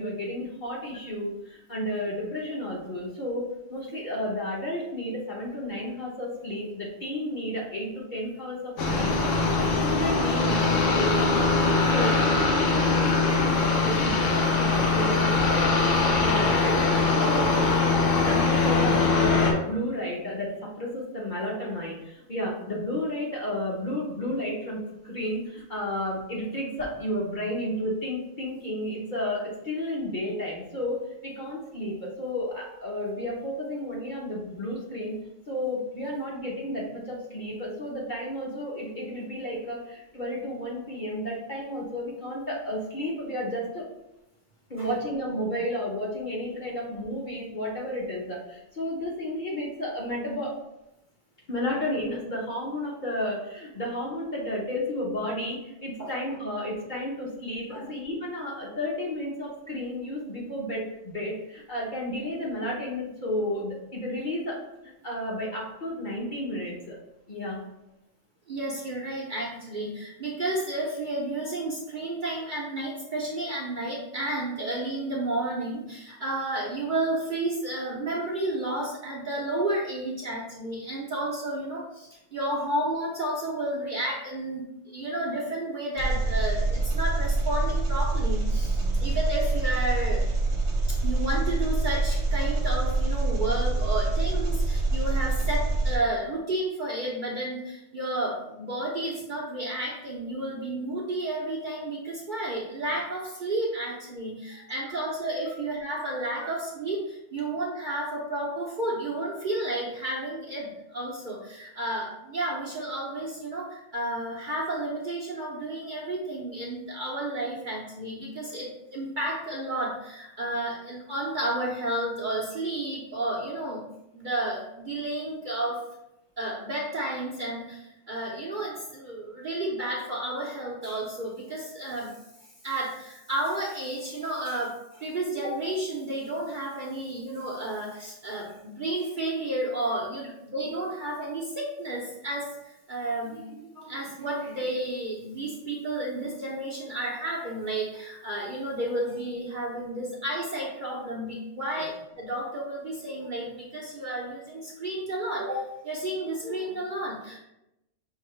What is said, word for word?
you are getting heart issue and uh, depression also. So mostly uh, the adult need seven to nine hours of sleep, the teen need eight to ten hours of sleep, the children need nine to ten hours of sleep. So sleep is very important for the development of their mindset and uh, uh, as you said about the blue light uh, that suppresses the melatonin. Yeah, the blue light uh, blue blue light from screen, uh, it tricks uh, your brain into think, thinking it's uh, it's still in daytime, so we can't sleep. So uh, uh, we are focusing only on the blue screen, so we are not getting that much of sleep. So the time also it, it will be like uh, twelve to one p.m. That time also we can't uh, sleep, we are just watching a mobile or watching any kind of movies, whatever it is. So this inhibits uh, metabol melatonin is the hormone of the the hormone that uh, tells your body it's time uh, it's time to sleep. So even uh, thirty minutes of screen use before bed bed uh, can delay the melatonin, so th- it release uh, by up to ninety minutes. Yeah. Yes, you're right, actually. Because if you're using screen time at night, especially at night and early in the morning, uh, you will face uh, memory loss at the lower age, actually. And also, you know, your hormones also will react in, you know, different way that uh, it's not responding properly. Even if you are you want to do such kind of you know work or things, you have set a routine for it, but then your body is not reacting, you will be moody every time. Because why? Lack of sleep, actually. And also, if you have a lack of sleep, you won't have a proper food, you won't feel like having it also. uh, yeah, we should always you know uh, have a limitation of doing everything in our life, actually, because it impact a lot uh, in, on our health or sleep, or you know the delaying of uh, bedtimes. And uh, you know it's really bad for our health also. Because um, at our age, you know uh, previous generation, they don't have any you know uh, uh, brain failure, or you they don't have any sickness as um, as what they these people in this generation are having. Like uh, you know they will be having this eyesight problem. Be- why the doctor will be saying, like, because you are using screens a lot, you're seeing the screen a lot.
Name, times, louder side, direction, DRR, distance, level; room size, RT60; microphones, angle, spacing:
voice 1, 0.0-15.8 16.2-17.5 18.2-35.1 35.5-43.9 44.7-50.5 51.5-64.6 64.8-66.9 67.3-67.6 104.5-104.7 106.4-106.5 151.8-151.9, left 1 dB, 40° left, -4 dB, 1.0 m, -32 dB
sound 1, 8.8-19.5, left 3 dB, 70° left, 1.1 m, -22 dB
voice 2, 68.5-90.3 90.9-123.9 124.1-125.8 126.4-157.4, right 1 dB, 45° right, -4 dB, 0.7 m, -32 dB
Engine, 86.0-96.0, right 2 dB, 65° right, 1.1 m, -25 dB
5.6 x 2.6 x 3.1 m, 0.87 s
omnidirectional pair, 1.4 m